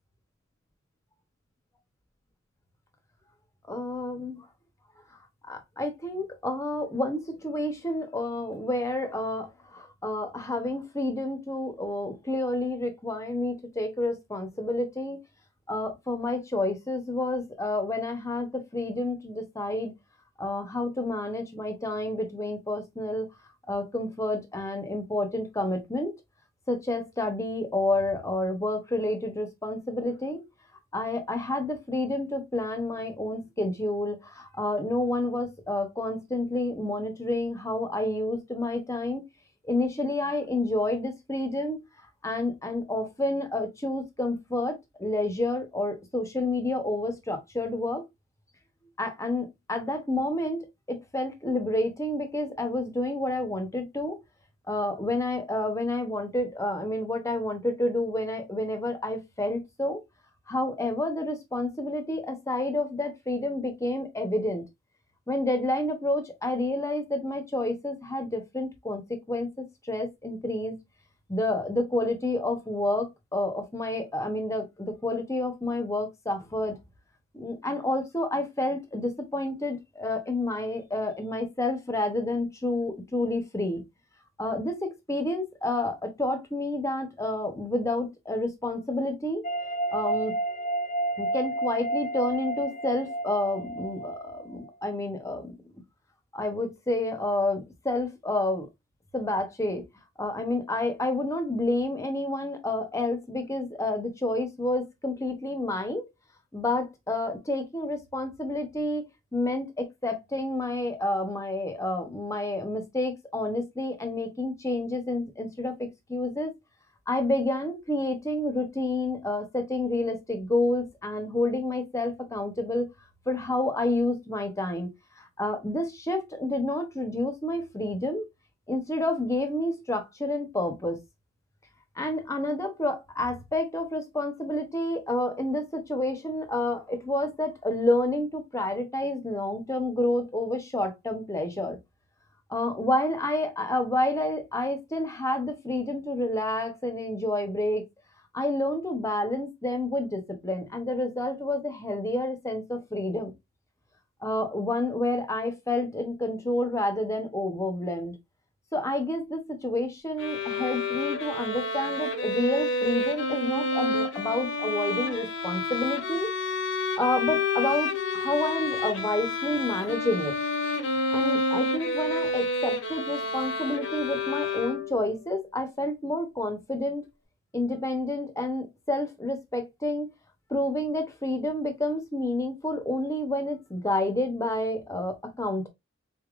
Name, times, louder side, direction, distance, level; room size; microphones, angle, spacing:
voice 1, 3.7-4.5 5.5-15.2 15.7-19.9 20.4-23.3 23.7-26.2 26.7-30.4 30.9-39.2 39.7-41.8 42.2-48.0 49.0-50.6 50.9-54.2 54.7-60.0 60.5-64.6 65.3-70.8 71.3-76.8 77.3-83.8 84.4-89.4 89.9-90.4 91.2-95.5 96.3-98.7 99.1-99.9 100.2-106.1 106.5-109.0 109.3-116.5 117.1-122.9 123.3-124.9 125.2-128.2 128.7-131.0 132.0-141.8 142.5-147.9 148.3-153.3 154.2-158.1 158.7-166.3 167.0-170.3 171.1-177.0 177.5-180.1 180.5-185.7, left 1 dB, 15° left, 0.9 m, -29 dB
sound 1, 89.4-94.7, right 2 dB, 40° left, 0.5 m, -31 dB
sound 2, 160.2-175.1, left 2 dB, 70° left, 0.9 m, -29 dB
4.0 x 3.4 x 2.5 m
head